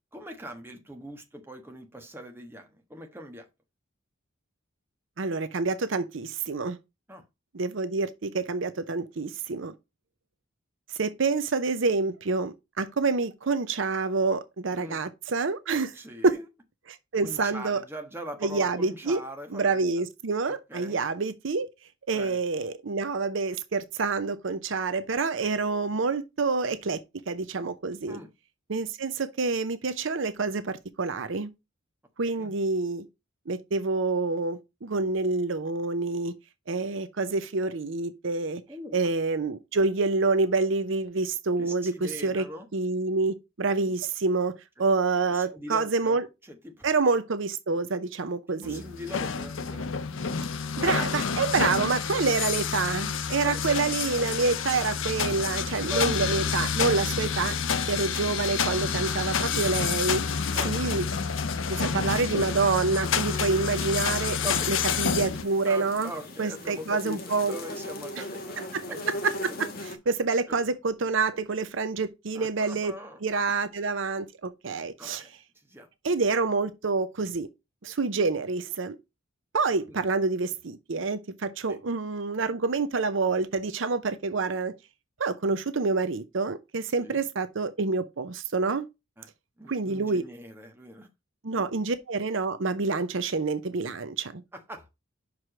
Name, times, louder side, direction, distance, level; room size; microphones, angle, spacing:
voice 1, 0.1-3.5 7.1-7.2 14.7-15.0 15.9-16.5 17.2-19.9 20.5-21.0 22.1-22.4 28.1-28.3 32.3-32.5 38.7-39.0 41.6-42.7 43.9-44.0 45.3-46.9 48.5-49.9 51.6-51.7 53.4-54.5 55.9-56.4 57.2-57.3 60.5-61.0 61.8-62.1 64.4-65.1 65.7-69.2 69.5-69.6 70.5-70.6 72.3-73.2 75.0-75.3 75.6-75.9 79.9-80.0 81.6-81.8 87.0-87.2 89.2-89.3 89.6-91.1 91.5-91.6 94.5-94.9, equal, 10° right, 1.3 m, -42 dB
voice 2, 5.2-6.8 7.5-9.7 10.9-15.9 16.2-16.4 16.9-17.8 18.4-19.2 19.5-21.7 22.1-28.2 28.7-31.5 32.2-33.0 33.5-36.3 36.7-38.6 38.9-42.4 42.7-44.5 44.8-46.3 46.8-48.8 50.8-57.5 57.9-60.2 60.6-61.1 61.7-64.4 64.7-66.1 66.4-67.5 68.6-68.8 69.2-69.7 70.1-72.9 73.2-75.2 76.0-77.5 77.8-79.0 79.5-84.7 85.2-88.9 89.7-90.2 91.4-94.4, right 4 dB, 70° right, 0.7 m, -27 dB
sound 1, 48.6-65.4, left 6 dB, 70° left, 0.7 m, -29 dB
sound 2, 63.0-70.0, left 1 dB, 50° left, 1.5 m, -40 dB
6.0 x 4.8 x 5.0 m
head